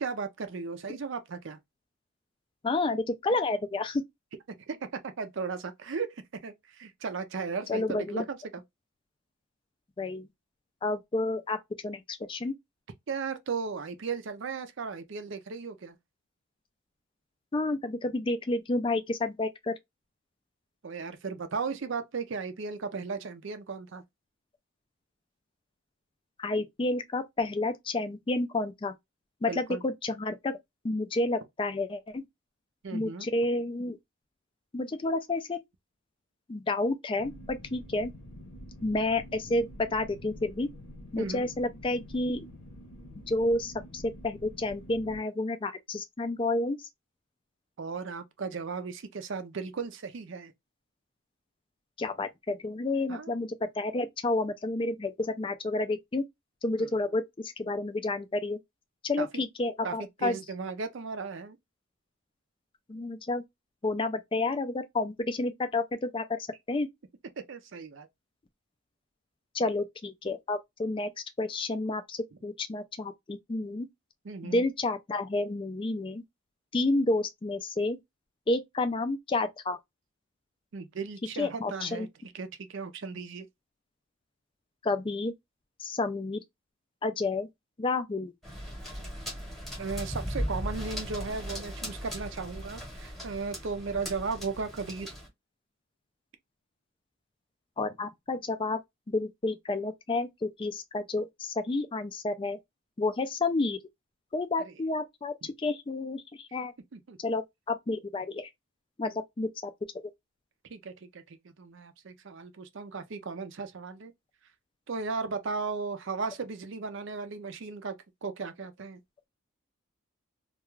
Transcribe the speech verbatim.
क्या बात कर रही हो? सही जवाब था क्या? हाँ, तो तुक्का लगाया था क्या? थोड़ा सा। चलो अच्छा है यार, सही चलो तो निकला बढ़िया। कम से कम। भाई, अब आप पूछो नेक्स्ट क्वेश्चन। यार तो आईपीएल चल रहा है आजकल, आईपीएल देख रही हो क्या? हाँ, कभी कभी देख लेती हूँ भाई के साथ बैठकर। तो यार फिर बताओ इसी बात पे कि आईपीएल का पहला चैंपियन कौन था? आईपीएल का पहला चैंपियन कौन था? मतलब बिल्कुल। देखो, जहां तक मुझे लगता है, हम्म हम्म। मुझे मुझे थोड़ा सा ऐसे डाउट है, पर ठीक है, मैं ऐसे बता देती हूँ फिर भी। मुझे हम्म। ऐसा लगता है कि जो सबसे पहले चैंपियन रहा है वो है राजस्थान रॉयल्स। और आपका जवाब इसी के साथ बिल्कुल सही है। क्या बात कर रही हूँ? अरे हाँ। मतलब मुझे पता है रे, अच्छा हुआ, मतलब मैं मेरे भाई के साथ मैच वगैरह देखती हूँ, तो मुझे हम्म, थोड़ा बहुत इसके बारे में भी जानकारी है। चलो काफी ठीक है, अब काफी आपका तेज स- दिमाग है तुम्हारा है। मतलब होना पड़ता है यार, अब अगर कंपटीशन इतना टफ है तो क्या कर सकते हैं। सही बात। चलो ठीक है, अब तो नेक्स्ट क्वेश्चन मैं आपसे पूछना चाहती हूँ। हम्म हम्म। दिल चाहता है मूवी में तीन दोस्त में से एक का नाम क्या था? दिल ठीक है, चाहता है, ऑप्शन। ठीक है ठीक है, ऑप्शन दीजिए। कबीर, समीर, अजय, राहुल। अ, सबसे कॉमन नेम जो है वो मैं चूज करना चाहूंगा। अ, तो मेरा जवाब होगा कबीर। और आपका जवाब बिल्कुल गलत है, क्योंकि इसका जो सही आंसर है वो है समीर। कोई बात अरे। नहीं, आप हार चुके हैं। चलो, अब मेरी बारी है, मतलब मुझसे आप पूछोगे। ठीक है ठीक है ठीक है, तो मैं आपसे एक सवाल पूछता हूँ, काफी कॉमन सा सवाल है। तो यार बताओ, हवा से बिजली बनाने वाली मशीन का को क्या कहते हैं?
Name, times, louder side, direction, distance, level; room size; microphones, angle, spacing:
voice 1, 0.0-1.6 4.7-8.6 13.1-16.0 20.8-24.0 29.5-29.8 32.8-33.3 41.2-41.5 47.8-50.5 53.1-53.3 56.8-56.9 59.2-59.4 59.8-61.6 67.4-68.1 74.2-74.7 80.7-82.1 82.3-83.5 89.8-95.1 105.4-105.5 106.9-107.2 110.7-114.1 114.9-119.0, right 4 dB, 55° right, 0.5 m, -36 dB
voice 2, 2.6-4.0 7.7-8.2 10.0-10.3 10.8-11.6 11.8-12.5 17.5-19.7 26.4-28.9 29.4-30.6 30.8-32.2 32.9-34.0 34.7-35.6 36.5-38.1 38.8-40.7 41.1-42.5 43.3-46.9 52.0-56.2 56.6-58.6 59.0-60.4 62.9-63.4 63.8-66.9 69.5-71.1 71.4-73.9 74.4-76.2 76.7-78.0 78.5-79.8 81.4-82.1 84.8-85.3 85.8-86.4 87.0-87.5 87.8-88.3 97.8-98.8 99.1-102.6 103.0-103.8 104.3-106.7 107.2-108.5 109.0-109.7, left 2 dB, 25° left, 0.3 m, -30 dB
sound 1, 37.2-45.2, left 1 dB, 80° left, 0.8 m, -47 dB
sound 2, 88.4-95.3, equal, ahead, 1.0 m, -38 dB
2.4 x 2.3 x 2.9 m
head